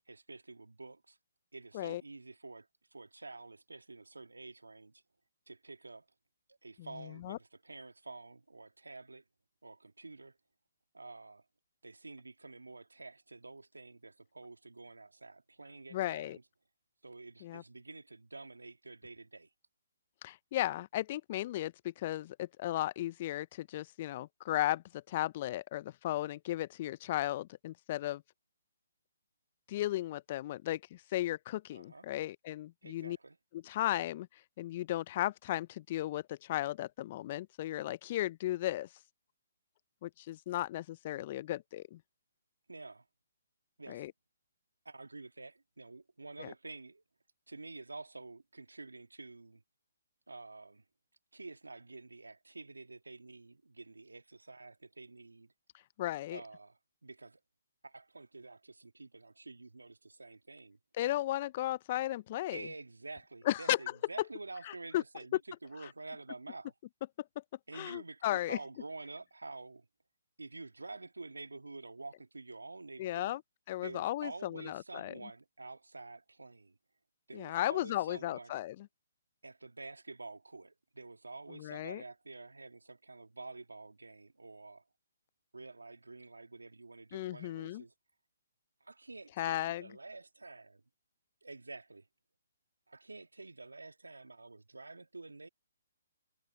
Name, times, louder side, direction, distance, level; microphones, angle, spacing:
voice 1, 0.1-1.2 1.5-5.0 5.5-6.0 6.5-9.2 9.6-10.4 10.9-11.4 11.8-16.4 17.0-19.5 31.7-32.0 32.8-33.4 42.7-43.1 43.8-44.1 44.9-47.0 47.5-49.6 50.3-50.8 51.3-55.5 56.3-57.4 57.8-60.8 62.5-66.7 67.7-69.9 70.4-73.4 73.8-76.8 77.3-78.6 79.4-84.8 85.5-87.9 88.8-90.8 91.4-92.1 92.9-95.5, right 3 dB, 85° right, 1.9 m, -49 dB
voice 2, 6.8-7.4 15.9-16.4 17.4-17.6 20.2-28.2 29.7-33.2 33.5-34.3 34.6-38.9 40.0-42.0 43.9-44.1 46.4-46.5 56.0-56.4 61.0-62.7 63.5-63.8 64.6-65.0 67.7-68.6 73.0-73.4 73.7-75.3 77.3-78.9 81.5-82.0 87.1-87.8 89.4-89.9, left 14 dB, 40° left, 0.3 m, -35 dB
figure-of-eight pair, 135°, 0 cm